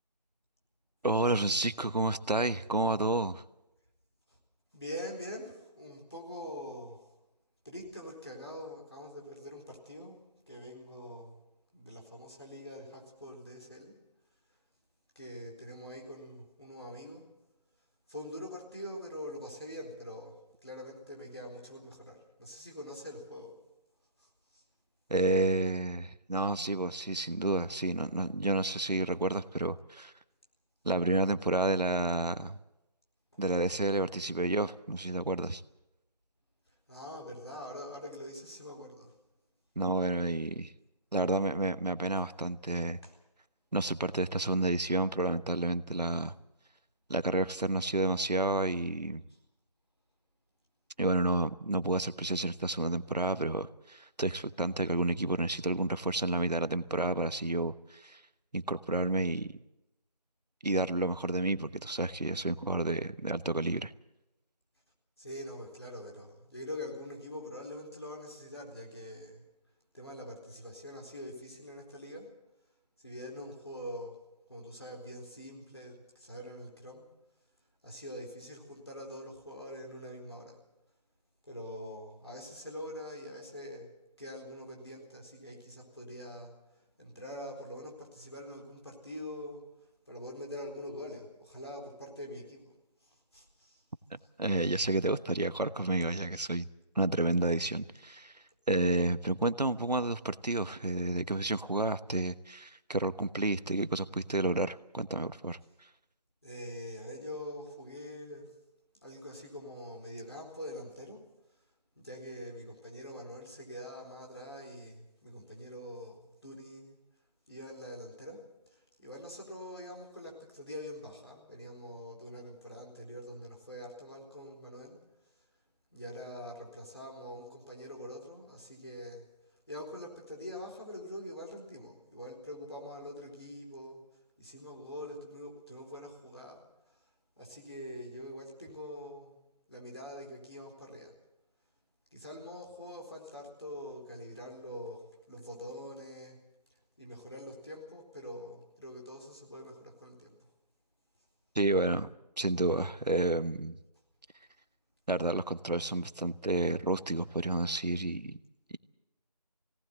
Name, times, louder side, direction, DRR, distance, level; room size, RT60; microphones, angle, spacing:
voice 1, 1.0-3.4 25.1-30.1 30.8-32.6 33.4-35.6 39.8-40.7 41.1-43.0 43.7-46.3 47.1-49.2 51.0-58.2 58.5-59.5 60.6-63.9 94.1-96.6 96.9-98.3 98.7-105.6 151.5-152.1 152.4-153.8 155.1-158.4, right 2 dB, 80° right, 14 dB, 1.1 m, -30 dB
voice 2, 4.7-7.1 7.6-11.4 11.7-13.9 15.2-17.3 18.1-23.6 24.2-24.6 36.9-39.1 43.0-43.2 65.2-69.5 69.9-72.3 73.0-74.2 74.5-77.1 77.8-80.6 81.4-83.9 84.2-86.6 87.0-89.7 90.1-92.7 93.0-93.8 96.1-96.5 106.4-108.6 109.0-111.2 112.0-117.0 117.5-125.0 125.9-129.3 129.7-134.0 134.4-137.0 137.4-139.4 139.7-141.1 142.1-146.4 147.0-150.5, left 1 dB, 40° left, -1 dB, 4.2 m, -44 dB
20.5 x 18.0 x 7.9 m, 0.94 s
figure-of-eight pair, 180°, 21 cm